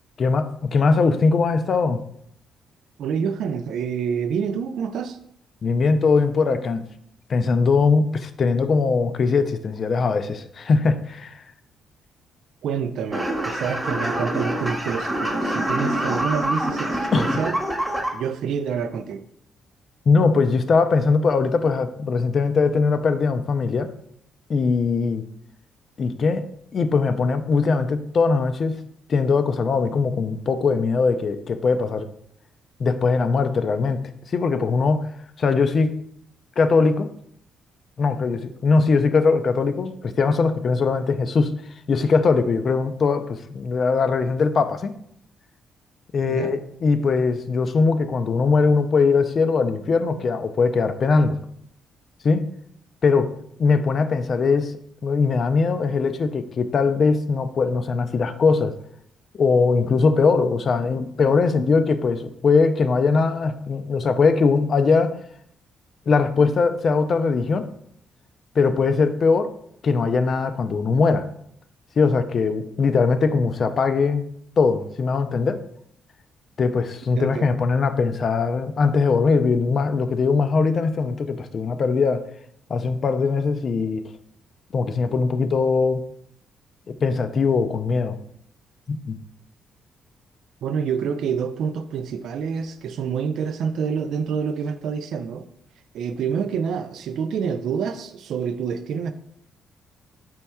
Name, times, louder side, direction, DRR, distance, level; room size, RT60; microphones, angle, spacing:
voice 1, 0.2-2.0 5.6-6.9 7.3-11.4 17.1-17.3 20.1-23.9 24.5-25.3 26.0-26.5 26.7-28.8 29.1-32.1 32.8-34.0 34.3-35.1 35.4-36.0 36.6-37.1 38.0-41.5 41.9-44.9 46.1-51.4 52.2-52.5 53.0-53.3 53.6-54.7 55.0-58.7 59.3-65.1 66.1-67.7 68.6-69.5 69.8-71.3 72.0-74.3 74.6-75.6 76.6-82.3 82.7-84.1 84.7-86.0 86.9-88.2 88.9-89.2, left 4 dB, 50° left, 10 dB, 0.3 m, -21 dB
voice 2, 3.0-5.2 12.6-17.6 18.1-19.2 46.2-46.5 77.2-77.6 90.6-95.5 95.9-99.1, right 6 dB, 75° right, 10 dB, 0.3 m, -27 dB
sound 1, 13.1-18.1, right 1 dB, 15° right, 1.0 m, -25 dB
4.4 x 4.2 x 2.2 m, 0.70 s
cardioid pair, 90°, 0 cm